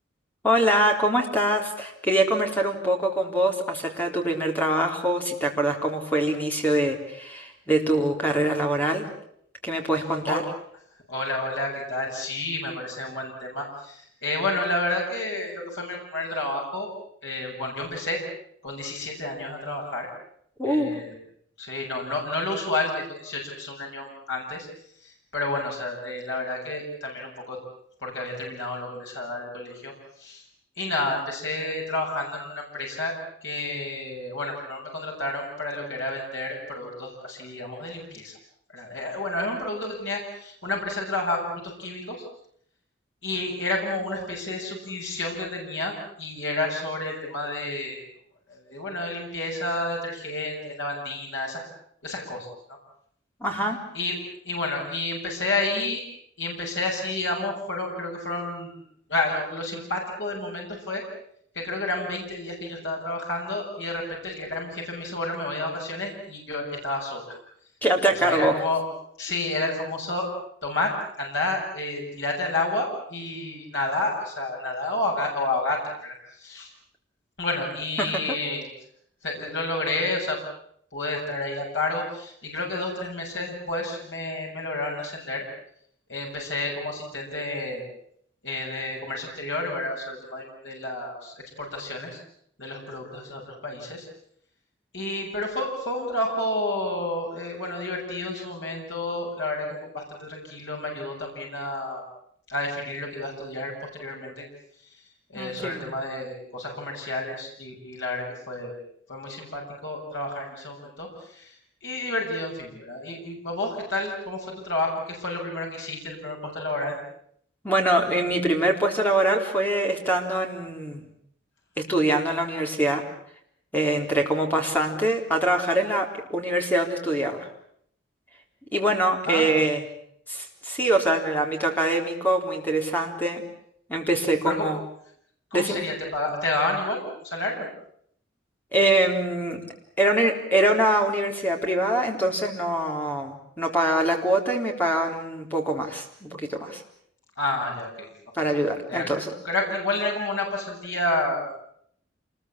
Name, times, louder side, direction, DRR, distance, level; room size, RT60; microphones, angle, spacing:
voice 1, 0.4-9.1 9.6-10.4 20.6-20.9 53.4-53.8 67.8-68.5 78.0-78.1 105.4-105.8 117.6-121.1 121.9-123.0 123.7-127.5 128.7-129.8 130.3-133.4 133.9-134.8 135.5-135.8 138.7-139.6 140.0-146.8 148.3-149.3, right 1 dB, 10° left, 2 dB, 4.0 m, -24 dB
voice 2, 11.1-16.9 17.2-18.2 18.6-20.1 20.6-21.1 21.6-24.7 25.0-27.6 28.0-29.9 30.2-30.4 30.8-33.1 33.4-38.3 38.7-42.2 43.2-48.0 48.5-51.6 52.0-52.5 53.9-54.2 54.4-56.0 56.4-58.7 59.1-61.0 61.5-67.4 68.2-68.8 69.2-70.3 70.6-76.7 77.4-78.7 79.2-80.4 80.9-85.5 86.1-87.8 88.4-92.2 92.6-94.1 94.9-102.0 102.5-104.5 105.3-108.8 109.1-111.5 111.8-117.0 129.2-129.6 134.5-134.7 135.5-137.7 147.4-148.1 148.9-149.1 149.4-151.5, left 2 dB, 80° left, -1 dB, 7.4 m, -30 dB
27.5 x 21.0 x 8.7 m, 0.67 s
head